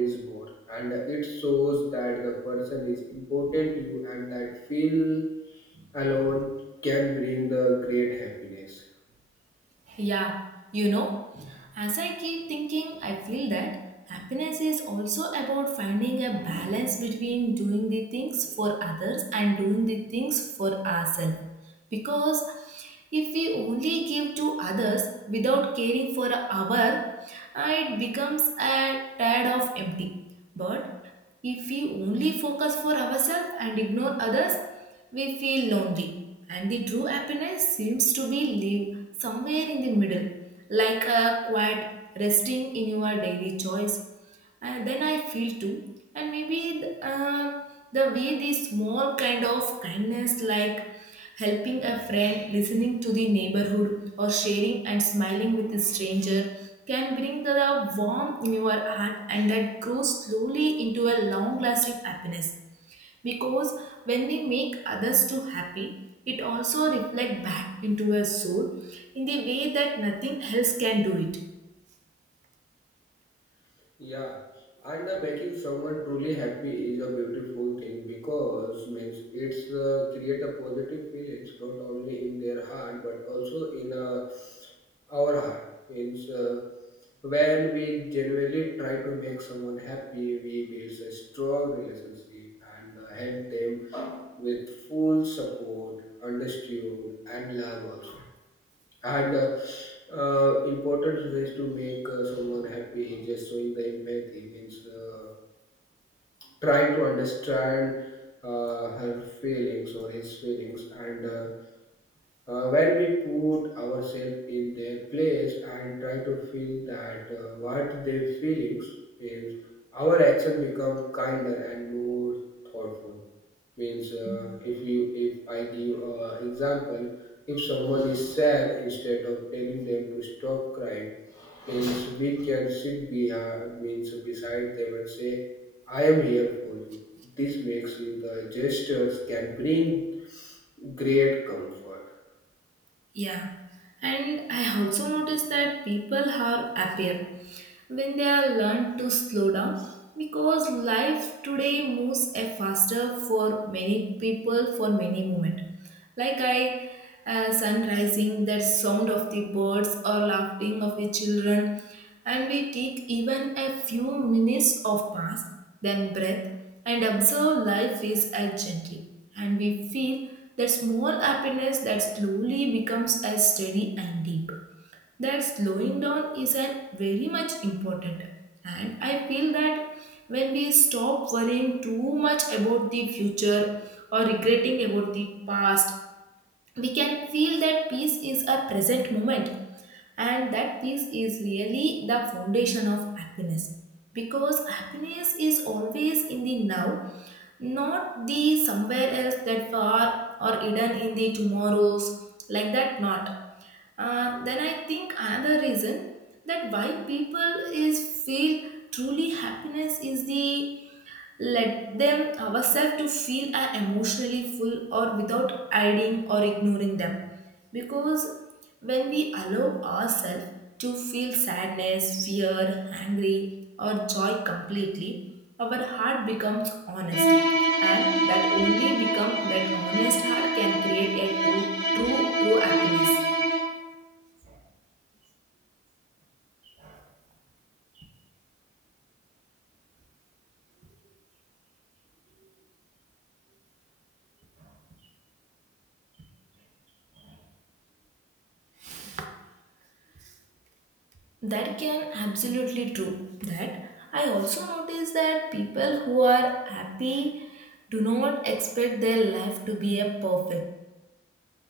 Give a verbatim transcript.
is more, and it shows that the person is important to you and that feel alone can bring the great happiness. Yeah, you know, as I keep thinking, I feel that happiness is also about finding a balance between doing the things for others and doing the things for ourselves. Because if we only give to others without caring for our, uh, it becomes a tad of empty. But if we only focus for ourselves and ignore others, we feel lonely. And the true happiness seems to be live somewhere in the middle, like a quiet resting in your daily choice. And then I feel too. And maybe the, uh, the way this small kind of kindness, like helping a friend, listening to the neighborhood, or sharing and smiling with a stranger, can bring the warmth in your heart and that grows slowly into a long lasting happiness. Because when we make others too happy, it also reflects back into our soul in the way that nothing else can do it. Yeah, and the making someone truly happy is a beautiful thing because means it's uh, create a positive feelings not only in their heart but also in uh, our heart. Means uh, when we genuinely try to make someone happy, we build a strong relationship and uh, help them with full support, understood, and love also. And uh, uh, important ways to make uh, someone happy is just showing the empathy means uh, trying to understand uh, her feelings or his feelings and uh, uh, when we put ourselves in their place and try to feel that uh, what their feelings means our action become kinder and more thoughtful means uh, if you if I give uh, example, if someone is sad, instead of telling them to stop crying means we can sit behind means beside them and say I am here for you. This makes you the gestures can bring great comfort. Yeah, and I also noticed that people are happier when they are learned to slow down because life today moves a faster for many people for many moments. Like I, uh, sun rising, that sound of the birds or laughing of the children, and we take even a few minutes of pause, then breath, and observe life is as gently, and we feel that small happiness that slowly becomes as steady and deep. That slowing down is a very much important, and I feel that when we stop worrying too much about the future or regretting about the past, we can feel that peace is a present moment, and that peace is really the foundation of happiness, because happiness is always in the now, not the somewhere else that far or hidden in the tomorrows, like that not. Uh, then I think another reason that why people is feel truly happiness is the let them ourselves to feel uh, emotionally full or without hiding or ignoring them, because when we allow ourselves to feel sadness, fear, angry, or joy completely, our heart becomes honest, and that only become that honest heart can create a true true true happiness. That can absolutely true. That I also notice that people who are happy do not expect their life to be a perfect.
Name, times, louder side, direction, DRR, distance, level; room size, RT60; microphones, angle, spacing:
voice 1, 0.0-5.2 5.9-6.5 6.8-8.8 74.0-74.3 74.8-84.2 85.1-85.6 85.9-86.6 87.2-94.6 94.9-95.9 96.2-98.2 99.0-105.3 106.6-107.9 108.4-111.5 112.5-118.9 119.2-119.5 119.9-122.3 122.7-123.1 123.8-127.1 127.5-131.1 131.4-135.4 135.9-137.0 137.4-140.0 140.3-140.5 140.8-142.0, equal, 20° left, -2 dB, 0.7 m, -29 dB
voice 2, 9.9-13.8 14.1-21.5 21.9-30.1 30.6-30.9 31.4-34.7 35.1-36.2 36.5-40.3 40.7-44.0 44.6-45.8 46.1-47.7 47.9-62.5 63.0-65.9 66.3-71.4 124.2-124.4 143.1-143.6 144.0-155.7 156.2-165.4 165.8-166.6 166.9-169.0 169.3-170.3 170.6-174.6 175.2-178.3 178.6-186.0 186.8-189.6 189.9-193.8 194.1-202.2 202.5-206.1 206.5-217.3 217.7-218.4 218.8-220.5 220.8-223.5 223.8-225.2 225.6-227.4 227.8-233.2 234.5-234.6 236.8-237.0 248.8-249.2 251.4-260.6, right 3 dB, 40° right, 4 dB, 0.4 m, -27 dB
Bowed string instrument, 227.1-233.8, right 2 dB, 60° left, 1.1 m, -24 dB
5.7 x 2.5 x 2.3 m, 1.0 s
head